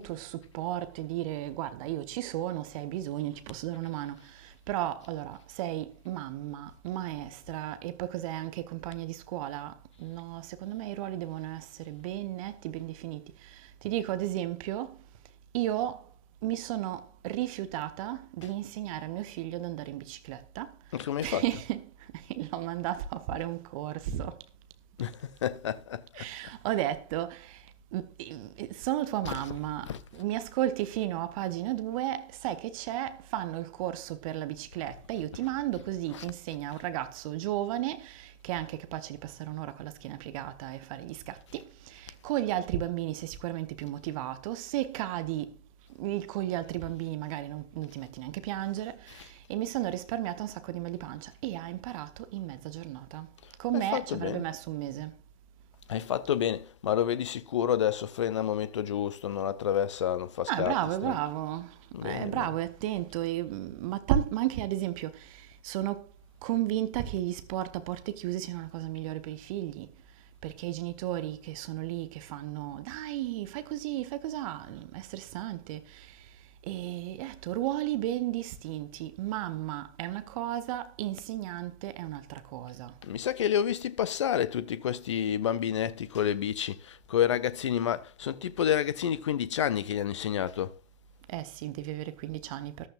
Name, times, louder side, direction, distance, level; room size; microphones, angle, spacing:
voice 1, 0.0-9.7 10.0-15.0 15.5-16.0 16.4-20.7 21.2-21.8 22.1-24.4 26.2-27.6 27.9-45.5 46.0-53.3 53.6-55.1 60.5-66.1 66.4-69.9 70.4-76.2 76.7-82.9 91.3-92.9, right 13 dB, 25° right, 0.9 m, -34 dB
voice 2, 20.9-21.6 25.0-26.3 29.2-29.6 29.9-30.0 34.8-34.9 35.4-35.5 36.1-36.3 49.1-49.3 53.4-54.5 55.9-61.2 61.9-62.5 83.0-90.8, left 10 dB, 25° left, 0.5 m, -30 dB
14.0 x 13.0 x 2.4 m
figure-of-eight pair, 125°, 39 cm